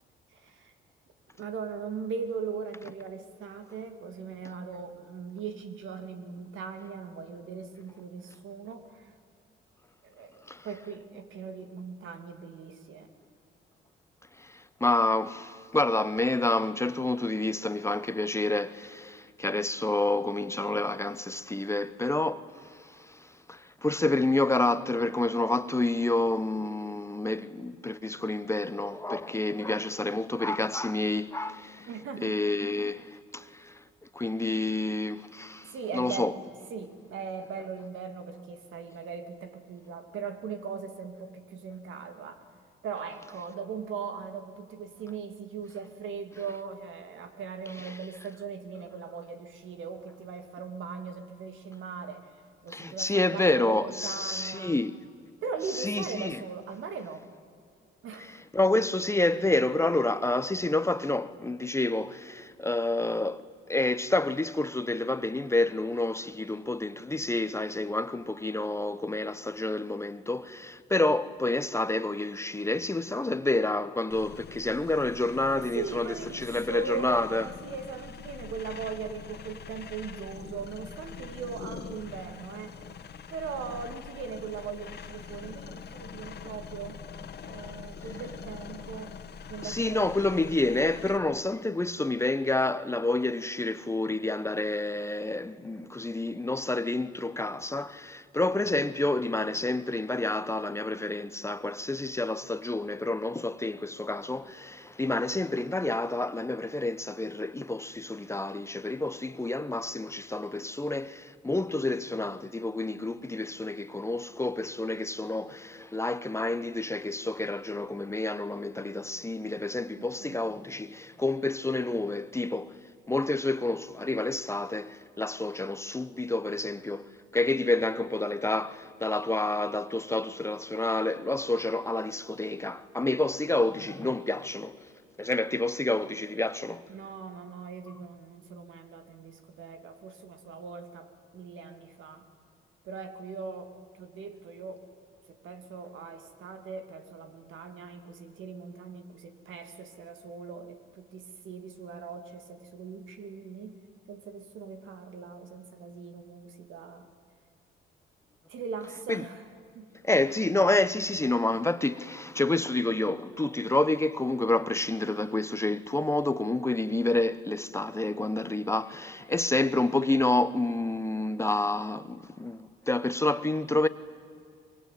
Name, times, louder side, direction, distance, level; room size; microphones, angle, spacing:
voice 1, 0.3-0.7 1.4-9.1 10.0-13.1 31.9-32.4 35.7-36.4 36.7-42.4 42.8-52.4 52.6-54.8 55.4-57.2 58.0-58.4 75.5-82.8 83.3-87.0 87.4-89.1 89.5-90.1 120.0-120.4 136.9-142.3 142.8-144.8 145.3-153.8 154.1-157.1 158.5-159.5 159.7-159.9, right 5 dB, 80° right, 2.7 m, -39 dB
voice 2, 14.4-31.9 32.2-33.8 34.1-36.3 47.8-48.0 52.7-54.9 55.7-56.4 58.1-77.5 89.6-134.8 135.2-136.8 159.1-159.3 160.0-173.9, left 2 dB, 15° left, 0.9 m, -29 dB
sound 1, 74.1-91.2, left 6 dB, 55° left, 1.9 m, -44 dB
25.0 x 23.0 x 9.2 m
cardioid pair, 90°, 20 cm